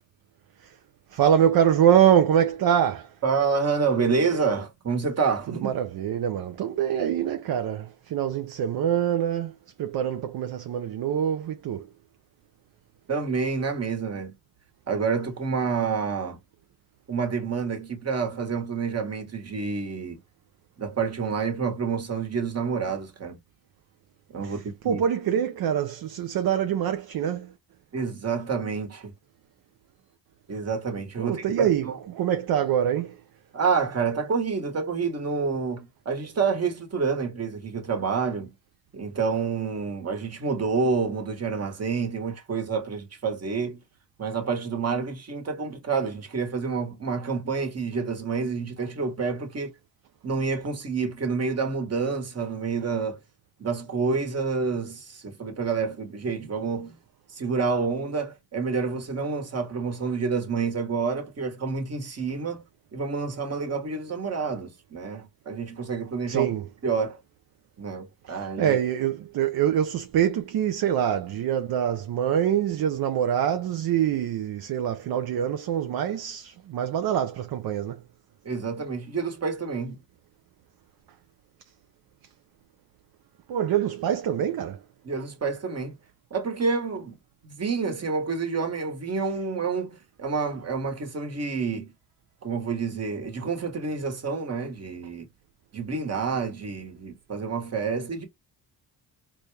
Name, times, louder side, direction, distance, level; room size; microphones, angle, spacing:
voice 1, 1.1-3.1 5.6-11.9 24.4-24.6 24.8-27.5 31.2-33.2 66.3-66.6 68.3-78.0 83.5-84.8, right 9 dB, 55° right, 0.6 m, -25 dB
voice 2, 3.2-5.7 13.1-14.3 14.9-16.4 17.1-20.2 20.8-23.4 24.3-25.0 27.9-29.1 30.5-31.4 31.8-32.0 33.5-38.5 38.9-43.8 44.2-49.7 50.2-53.2 53.6-56.9 57.3-62.6 62.9-66.5 66.8-67.2 67.8-68.8 78.4-80.0 85.0-85.9 86.3-87.1 87.4-91.9 92.4-95.3 95.7-98.3, right 5 dB, 35° right, 1.3 m, -28 dB
4.1 x 2.3 x 3.2 m
cardioid pair, 95°, 44 cm